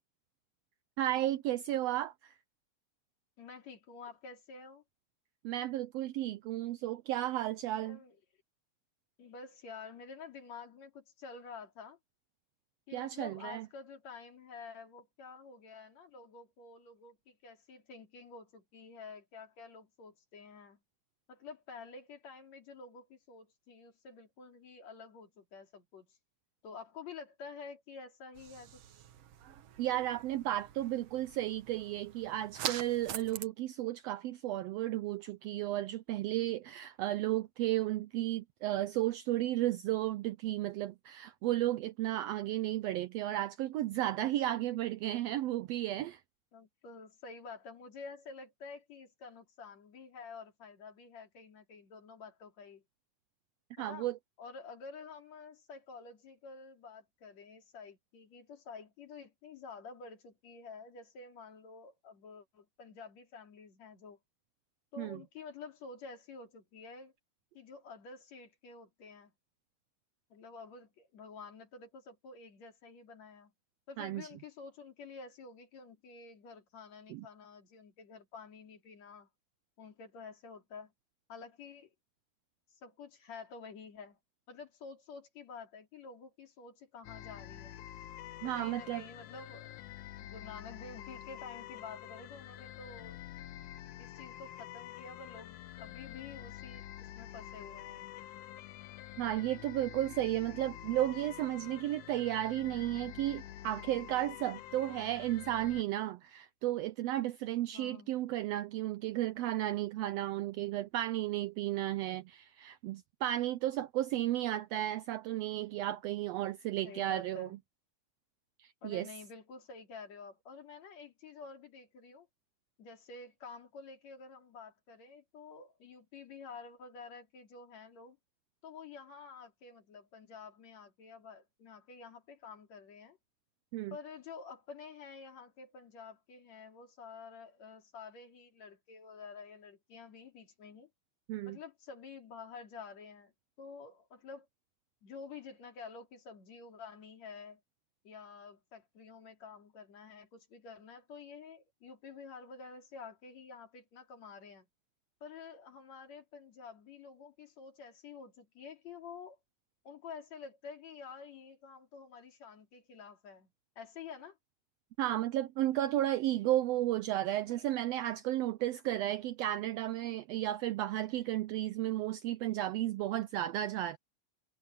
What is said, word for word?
हाय, कैसे हो आप। मैं ठीक हूँ। आप कैसे हो? मैं बिल्कुल ठीक हूँ। सो क्या हाल चाल। यार, बस यार मेरे ना दिमाग में कुछ चल रहा था कि क्या मतलब चल रहा आज है। का जो टाइम है वो क्या हो गया है ना, लोगों को लोगों की कैसी थिंकिंग हो चुकी है, क्या क्या लोग सोचते हैं। मतलब पहले के टाइम में जो लोगों की सोच थी उससे बिल्कुल ही अलग हो चुका है सब कुछ। तो आपको भी लगता है कि ऐसा ही है कुछ? यार, आपने बात तो बिल्कुल सही कही है कि आजकल लोगों की सोच काफी फॉरवर्ड हो चुकी है, और जो पहले अ, लोग थे उनकी अ, सोच थोड़ी रिजर्व्ड थी। मतलब वो लोग इतना आगे नहीं बढ़े थे, और आजकल कुछ ज्यादा ही आगे बढ़ गए हैं, वो भी है। तो सही बात है, मुझे ऐसे लगता है कि इसका नुकसान भी है और फायदा भी है, कहीं ना कहीं दोनों बातों का ही है हाँ, ना। वो और अगर हम साइकोलॉजिकल बात करें साइकी की, तो साइकी तो इतनी ज्यादा बढ़ चुकी है। जैसे मान लो अब पंजाबी फैमिलीज हैं जो, तो हम्म। उनकी मतलब सोच ऐसी हो चुकी है कि जो अदर स्टेट के होते हैं, मतलब अब भगवान ने तो देखो सबको एक जैसा ही बनाया, पर हाँ फिर भी जी। उनकी सोच उनके लिए ऐसी होगी कि उनके घर खाना नहीं खाना जी, उनके घर पानी नहीं पीना, उनके तो ऐसे होता है। हालांकि सब कुछ है तो वही है। मतलब सोच सोच की बात है कि लोगों की सोच कहाँ जा रही है। तो हाँ, कहीं ना मतलब कहीं मतलब गुरु नानक देव जी के टाइम की बात करें तो उन्होंने तो इस चीज को खत्म किया, पर लोग अभी भी उसी उसमें फंसे हुए हैं। हाँ, ये तो बिल्कुल सही है। मतलब लोग ये समझने के लिए तैयार ही नहीं है कि आखिरकार सब तो है इंसान ही ना। तो इतना डिफरेंशिएट हाँ, क्यों करना कि उनके घर खाना नहीं खाना, उनके घर पानी नहीं पीना है। पानी तो सबको सेम ही आता है, ऐसा तो नहीं है कि आप कहीं और से लेके सही आ रहे बात है। हो। अरे यस। नहीं, बिल्कुल सही कह रहे हो आप। और मैं ना एक चीज और भी देख रही हूँ, जैसे काम को लेके अगर हम बात करें तो यूपी बिहार वगैरह के जो हैं लोग, तो वो यहाँ आके मतलब पंजाब में आके या भारत में आके यहाँ पे काम कर रहे हैं। हम्म। पर जो अपने हैं यहाँ के पंजाब के हैं वो सारा अ, सारे ही लड़के वगैरह या लड़कियां भी बीच में ही, हम्म। मतलब सभी बाहर जा रहे हैं। तो मतलब जो भी जितना कह लो कि सब्जी उगानी है या फैक्ट्रियों में काम करना है, कुछ भी करना है, तो ये यूपी बिहार वगैरह से आके ही यहाँ पे इतना कमा रहे हैं। पर हमारे पंजाबी लोगों की सोच ऐसी हो चुकी है कि वो, उनको ऐसे लगता है कि यार ये काम तो हमारी शान के खिलाफ है। ऐसे ही है ना। हाँ, मतलब उनका थोड़ा ईगो वो हो जा रहा है। जैसे मैंने आजकल नोटिस करा है कि कनाडा में या फिर बाहर की कंट्रीज में मोस्टली पंजाबीज बहुत ज्यादा जा रहे हैं।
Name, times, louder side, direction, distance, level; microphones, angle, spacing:
voice 1, 1.0-2.3 5.4-8.0 12.9-13.7 29.8-46.2 53.8-54.2 65.0-65.2 74.0-74.3 77.1-77.2 88.4-89.0 99.2-117.5 118.6-119.1 133.7-134.0 141.3-141.6 165.0-174.0, right 14 dB, 85° right, 1.5 m, -33 dB
voice 2, 3.4-4.8 7.7-8.2 9.2-12.0 12.9-20.8 21.3-26.1 26.6-28.8 46.5-52.8 53.8-54.1 54.4-64.2 64.9-67.1 67.5-69.3 70.3-73.5 73.9-79.3 79.8-80.9 81.3-81.9 82.7-84.2 84.5-87.8 88.4-89.7 90.2-93.2 94.0-98.1 107.7-108.1 116.8-117.6 118.8-122.3 122.8-128.2 128.6-133.2 133.9-140.9 141.5-143.3 143.6-144.5 145.0-147.6 148.0-154.7 155.2-159.4 159.8-163.5 163.8-164.4, left 5 dB, 65° left, 4.4 m, -50 dB
sound 1, 28.4-33.5, right 11 dB, 65° right, 1.9 m, -44 dB
sound 2, 87.0-105.8, left 13 dB, 85° left, 2.3 m, -48 dB
omnidirectional pair, 3.4 m